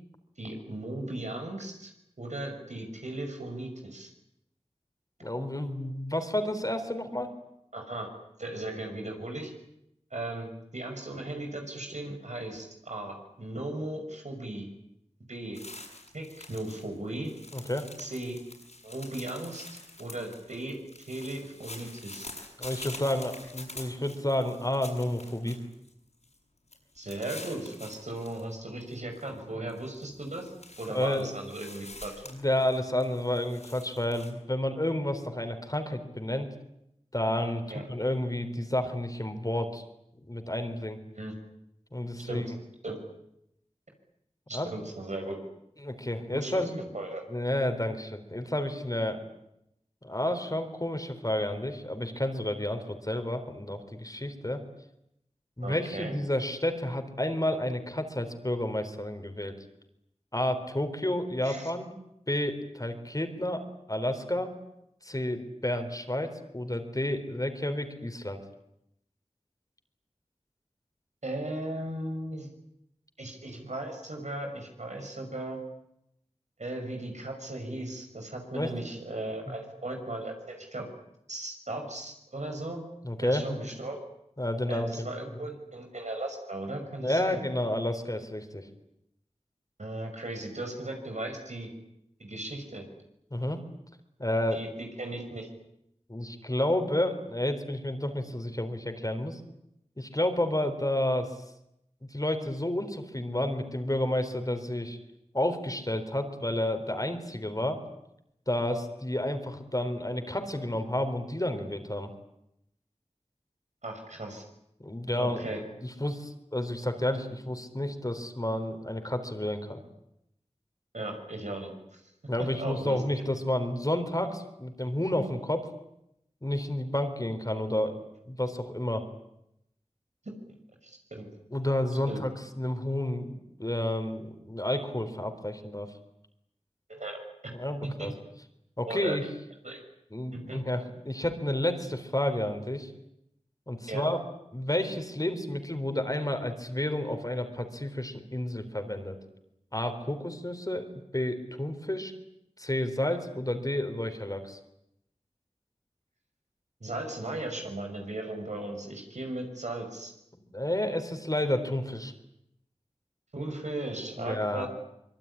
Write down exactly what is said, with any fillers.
Die Mobiangst oder die Telefonitis? Ja, was war das erste nochmal? Aha, sehr, sehr gern wiederhole ich. Ähm, die Angst, ohne Handy dazustehen, heißt A. Nomophobie, B. Technophobie, Okay. C. Mobiangst oder D. Telefonitis. Ich würde sagen, ich würde sagen, A, Nomophobie. Sehr gut, hast du, hast du richtig erkannt. Woher wusstest du das? Oder war Äh, alles andere irgendwie Quatsch? Der alles andere war irgendwie Quatsch, weil wenn man irgendwas nach einer Krankheit benennt, dann Ja, tut man irgendwie die Sache nicht im Wort mit einbringen. hm, Und stimmt, deswegen, stimmt, ah, stimmt, sehr gut. okay, Gut jetzt hat, Schlussgefolge. ja, danke schön. Jetzt habe ich eine, ah, schon komische Frage an dich, aber ich kenne sogar die Antwort selber und auch die Geschichte. Welche Okay. dieser Städte hat einmal eine Katze als Bürgermeisterin gewählt? A. Tokio, Japan, B. Talkeetna, Alaska, C. Bern, Schweiz oder D. Reykjavik, Island? Ähm, ich, ich weiß sogar, ich weiß sogar, äh, wie die Katze hieß. Das hat mir Echt? nämlich äh, ein Freund mal erzählt. Ich glaube, Stubbs oder so. Der ist schon Okay, gestorben. ja, den Äh, Namen das kenn war ich. irgendwo in, in Alaska, oder? Kann das Ja, sein? genau, Alaska ist richtig. Äh, crazy. Du hast gesagt, du weißt die, die Geschichte. Mhm. Äh, Die, die kenne ich nicht. Ich glaube, äh, jetzt bin ich mir doch nicht so sicher, wo ich erklären muss. Ich glaube aber, dass die Leute so unzufrieden waren mit dem Bürgermeister, der sich aufgestellt hat, weil er der Einzige war, dass die einfach dann eine Katze genommen haben und die dann gewählt haben. Ach, krass. Ja, Okay. ich wusste, also ich sag dir ehrlich, ich wusste nicht, dass man eine Katze wählen kann. Ja, ich auch Ja, aber nicht. ich Auch wusste auch nicht, lustig. dass man sonntags mit dem Huhn auf dem Kopf nicht in die Bank gehen kann oder was auch immer. Stimmt, Oder stimmt. sonntags einem Huhn ähm, Alkohol verabreichen darf. Ja, aber krass. Okay, Oder, ich, mhm. ja, ich hätte eine letzte Frage an dich. Und Ja. zwar, welches Lebensmittel wurde einmal als Währung auf einer pazifischen Insel verwendet? A. Kokosnüsse, B. Thunfisch, C. Salz oder D. Räucherlachs? Salz war ja schon mal eine Währung bei uns. Ich gehe mit Salz. Äh, es ist leider Thunfisch. Thunfisch. Ah, krass. Ja.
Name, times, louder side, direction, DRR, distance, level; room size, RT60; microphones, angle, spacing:
voice 1, 0.4-1.9 2.2-4.1 7.7-8.1 8.4-9.5 10.1-14.7 15.3-15.6 16.1-17.3 18.0-18.4 18.8-19.7 20.0-20.8 21.1-22.3 27.0-32.1 37.7-37.8 41.1-41.3 42.3-42.5 42.8-43.0 44.5-45.4 46.4-46.6 46.9-47.2 55.6-56.1 61.4-61.7 71.2-72.5 73.2-75.6 76.6-80.9 81.3-82.8 83.2-84.0 84.7-87.4 89.8-91.7 92.2-92.9 94.5-95.5 113.8-114.4 115.2-115.6 120.9-122.0 122.6-123.0 130.8-131.3 132.1-132.2 136.9-137.5 137.8-138.1 138.9-139.2 139.6-139.8 140.3-140.6 143.9-144.1 156.8-160.1 163.3-164.7, right 1 dB, 85° right, 3 dB, 6.3 m, -37 dB
voice 2, 5.2-7.3 17.5-17.9 22.6-25.6 30.9-31.3 32.3-36.5 37.1-39.8 40.2-41.0 41.9-42.5 44.5-44.7 45.8-46.8 47.3-49.2 50.0-54.6 55.6-59.5 60.3-61.9 62.3-64.5 65.0-68.4 78.5-78.7 83.0-83.6 84.4-85.1 87.0-88.6 93.3-93.6 94.2-94.6 96.1-99.4 100.0-101.3 102.1-105.0 105.3-107.8 108.5-112.1 114.8-119.8 122.3-125.7 126.4-128.0 128.3-129.0 131.5-132.3 132.6-133.3 133.6-135.9 137.5-138.1 138.8-139.2 140.1-142.9 143.7-144.2 144.5-149.2 149.7-150.9 151.1-152.1 152.6-154.6 160.4-162.1 164.2-164.7, left 1 dB, 30° left, 7 dB, 4.0 m, -30 dB
sound 1, 15.5-16.9 17.1-25.9 26.2-26.4 26.7-28.4 28.8-29.3 29.7-34.3, left 2 dB, 70° left, 7.4 m, -46 dB
24.5 x 23.5 x 10.0 m, 0.80 s
wide cardioid pair, 50°, 12 cm